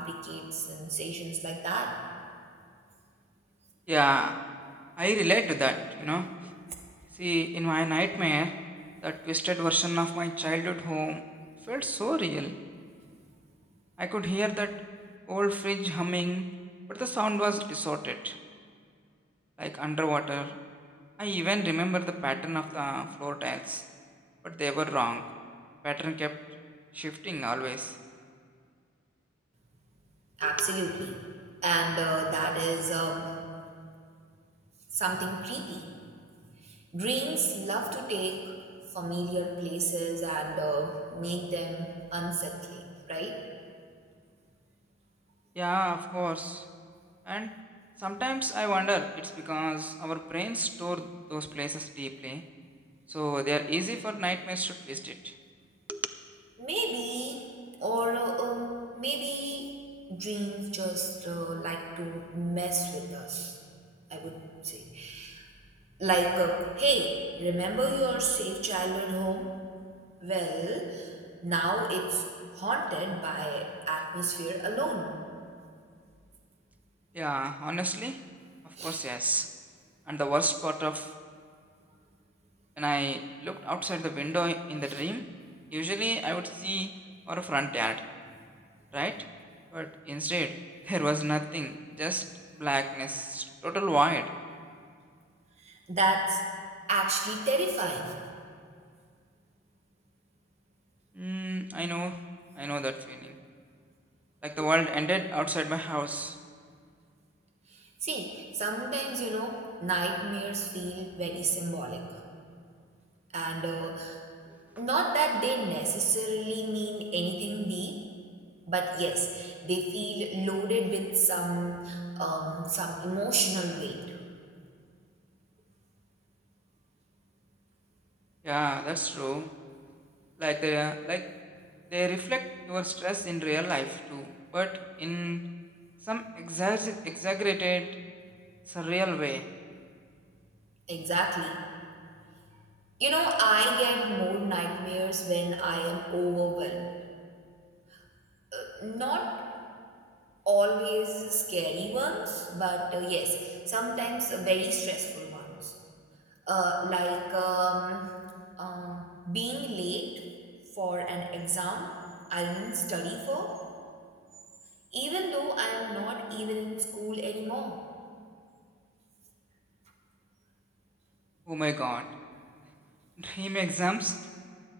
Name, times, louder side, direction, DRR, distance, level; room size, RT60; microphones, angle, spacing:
voice 1, 0.0-2.0 30.4-31.2 31.6-33.3 34.9-35.9 36.7-38.5 38.9-43.4 56.6-57.4 57.8-59.7 60.1-63.6 64.1-65.5 66.0-69.5 70.2-71.2 71.4-72.3 72.5-75.1 78.8-79.0 84.9-85.0 95.6-96.4 96.9-98.2 108.0-112.2 113.3-114.2 114.8-118.0 118.7-124.2 140.9-141.6 143.0-146.9 147.9-148.0 148.5-149.4 150.5-155.7 156.5-158.1 158.6-160.1 160.8-161.9 162.3-163.6 164.9-167.8, right 2 dB, 35° right, 2 dB, 1.0 m, -30 dB
voice 2, 3.9-4.4 5.0-6.5 7.1-8.6 9.0-11.2 11.7-12.6 14.0-14.7 15.3-16.5 16.9-18.4 19.6-20.6 21.2-23.8 24.4-25.2 25.8-26.4 26.9-28.0 30.4-30.5 45.6-46.6 47.3-47.5 48.0-52.4 53.1-55.4 55.9-56.1 77.1-78.2 78.6-79.5 80.1-81.1 82.8-85.3 85.7-86.9 87.3-88.0 88.9-89.3 89.7-90.6 90.8-92.3 92.6-94.3 101.1-102.2 102.6-103.4 104.4-106.4 128.4-129.5 130.4-131.3 131.9-135.4 136.0-137.9 138.7-139.5 171.5-172.1 173.2-174.2, right 1 dB, 10° right, 9 dB, 0.5 m, -30 dB
15.5 x 10.0 x 4.5 m, 2.1 s
head